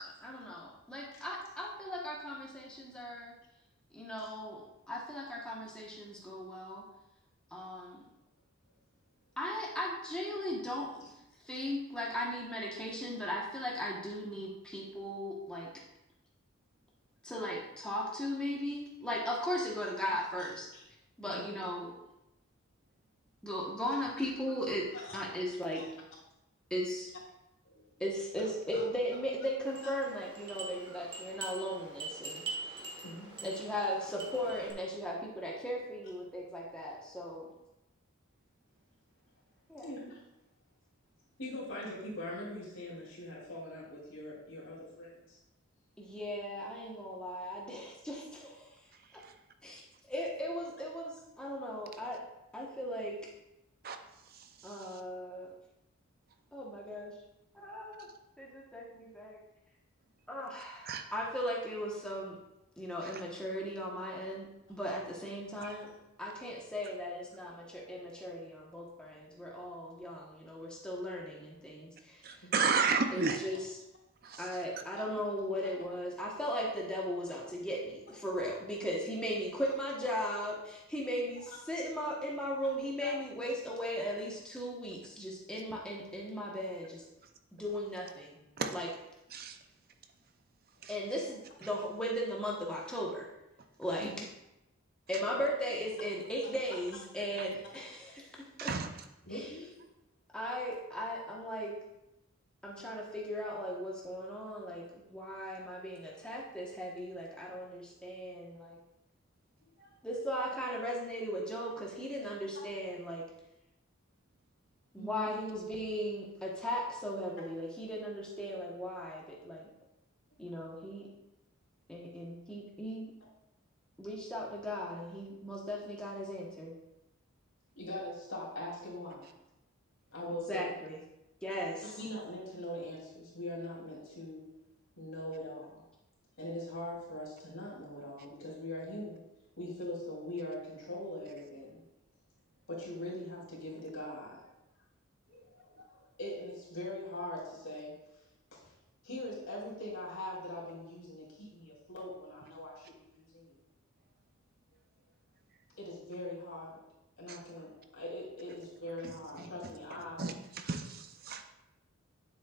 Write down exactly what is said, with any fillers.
I don't know. Like I, I feel like our conversations are, you know, I feel like our conversations go well. Um, I I genuinely don't think like I need medication, but I feel like I do need people like to like talk to maybe. Like of course it go to God first, but you know, go going to people it uh, is like it's it's it's it, they ma- they confirm like you know they, that you're not alone in this and that you have support and that you have people that care for you and things like that. So yeah. Yeah. You go find some people. I remember you saying that you had fallen out with your your other friends. Yeah, I ain't gonna lie. I did just it, it was it was I don't know. I I feel like uh oh my gosh. Ah, they just text me back. Ah, I feel like it was some, you know, immaturity on my end, but at the same time, I can't say that it's not mature immaturity on both our ends. We're all young, you know, we're still learning and things. It's just I I don't know what it was. I felt like the devil was out to get me for real because he made me quit my job. He made me sit in my in my room. He made me waste away at least two weeks just in my in, in my bed, just doing nothing. Like, and this is the within the month of October. Like, and my birthday is in eight days, and I I I'm like. I'm trying to figure out like what's going on, like why am I being attacked this heavy? Like I don't understand. Like this is why I kind of resonated with Job because he didn't understand like why he was being attacked so heavily. Like he didn't understand like why, but like you know he and, and he he reached out to God and he most definitely got his answer. You gotta stop asking why. I will exactly. Say. Yes. We're not meant to know the answers. We are not meant to know it all. And it is hard for us to not know it all because we are human. We feel as though we are in control of everything. But you really have to give it to God. It is very hard to say, here is everything I have that I've been using to keep me afloat when I know I should be using it. It is very hard. And I can, it, it is very hard. Trust me, I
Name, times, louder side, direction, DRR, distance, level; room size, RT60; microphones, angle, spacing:
voice 1, 0.2-3.3 3.9-6.8 7.5-8.0 9.4-11.0 11.4-15.7 17.2-20.7 21.2-21.9 23.4-24.9 25.1-25.8 26.7-27.1 28.0-32.9 33.4-37.5 39.7-39.9 46.0-48.7 49.6-49.8 50.1-52.2 52.5-53.2 54.6-55.5 56.5-57.1 57.5-58.1 58.4-59.4 60.3-62.4 62.8-65.9 66.2-72.4 73.1-73.6 74.4-87.0 87.6-88.4 88.7-88.9 90.9-93.3 93.8-94.1 95.1-98.7 99.3-99.4 100.3-101.7 102.6-108.8 110.0-113.3 114.9-119.7 120.4-121.1 121.9-123.1 124.0-126.7 130.5-131.0 131.4-131.8, equal, 5° left, -4 dB, 1.1 m, -37 dB
voice 2, 24.9-25.2 25.7-25.9 27.6-27.8 28.7-28.8 33.0-33.3 39.8-40.2 41.4-45.4 65.7-65.9 72.4-72.5 75.6-75.7 83.0-83.1 94.0-94.2 96.7-96.8 99.2-99.9 109.8-109.9 114.9-115.3 127.7-129.3 130.1-130.8 131.8-134.5 135.0-135.9 136.4-139.2 139.6-141.8 142.7-144.5 145.3-147.9 148.5-148.7 149.0-153.6 155.7-156.8 157.2-160.3, left 1 dB, 75° left, -5 dB, 3.1 m, -42 dB
sound 1, 29.6-34.7, right 3 dB, 25° right, 1.4 m, -44 dB
voice 3, 54.3-55.0 60.9-61.0 63.0-63.1 65.6-65.7 72.2-73.4 74.2-74.6 88.6-88.7 89.3-89.6 90.8-90.9 97.4-97.5 98.6-98.9 157.3-157.4 160.2-161.4, right 5 dB, 45° right, 7 dB, 0.6 m, -33 dB
9.5 x 7.6 x 2.4 m, 0.88 s
head